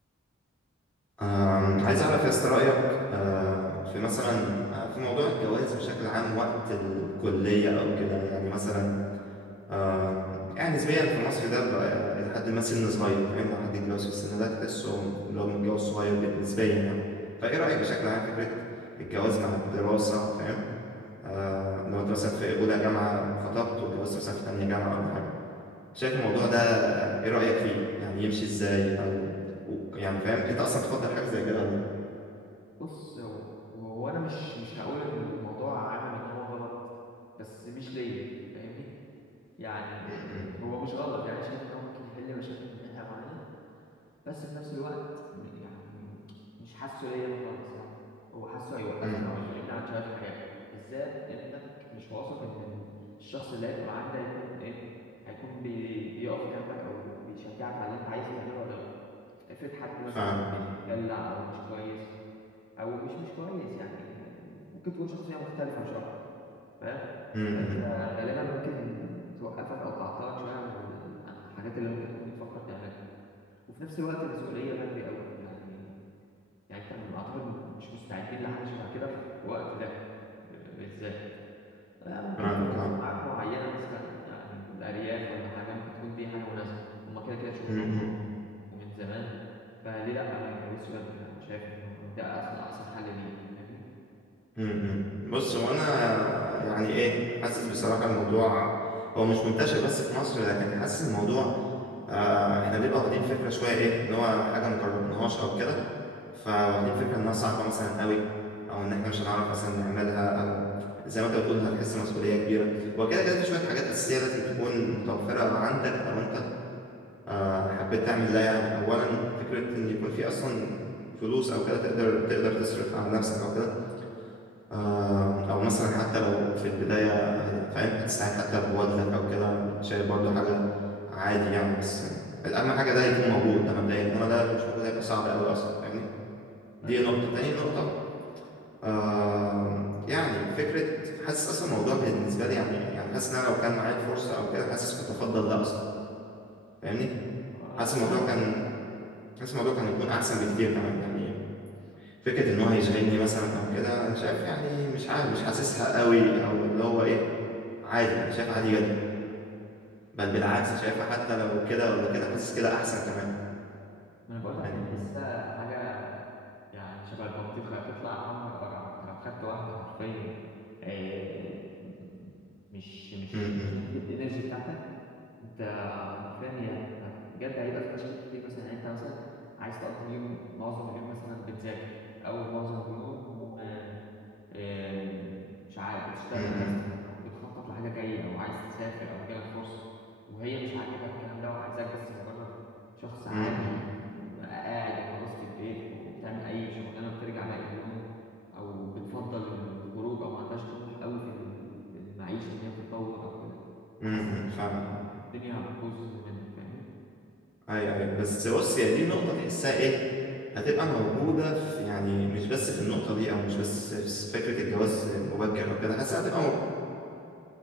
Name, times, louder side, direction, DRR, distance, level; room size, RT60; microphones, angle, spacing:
voice 1, 1.2-8.9 9.7-17.0 17.4-18.5 19.0-20.6 21.2-25.3 25.9-29.3 29.7-31.8 40.0-40.5 49.0-49.2 60.1-60.7 67.3-67.8 82.4-82.9 87.7-88.1 94.6-98.7 99.1-101.5 102.1-105.8 106.4-108.2 108.7-110.7 111.0-116.5 117.3-120.8 121.2-123.7 124.7-130.6 131.1-136.1 136.8-137.9 138.8-140.9 141.2-145.7 146.8-147.1 147.8-148.6 149.4-151.4 152.2-157.3 157.8-159.0 160.1-163.3 164.6-165.1 173.3-173.7 186.3-186.7 193.3-193.7 204.0-204.8 207.7-210.0 210.5-216.5, equal, 5° left, -9 dB, 2.9 m, -28 dB
voice 2, 32.8-36.7 37.4-38.2 38.5-38.8 39.6-43.4 44.2-45.0 45.3-46.2 46.6-47.9 48.3-50.4 50.7-51.6 51.9-52.9 53.2-54.8 55.2-58.8 59.5-60.6 60.9-62.1 62.8-66.1 66.8-67.0 67.5-72.9 73.7-75.9 76.7-79.9 80.5-81.2 82.0-86.7 87.1-88.1 88.7-89.4 89.8-93.8 130.3-130.4 136.8-137.1 147.1-148.2 160.6-160.7 164.3-166.2 166.7-170.3 170.8-172.3 172.7-174.8 175.4-179.2 179.6-184.0 184.5-186.7 187.0-189.8 190.3-192.6 193.0-193.8 194.1-198.0 198.5-203.6 204.0-204.5 204.7-205.0 205.3-206.8, left 1 dB, 45° left, -5 dB, 1.4 m, -38 dB
16.0 x 14.5 x 2.5 m, 2.6 s
head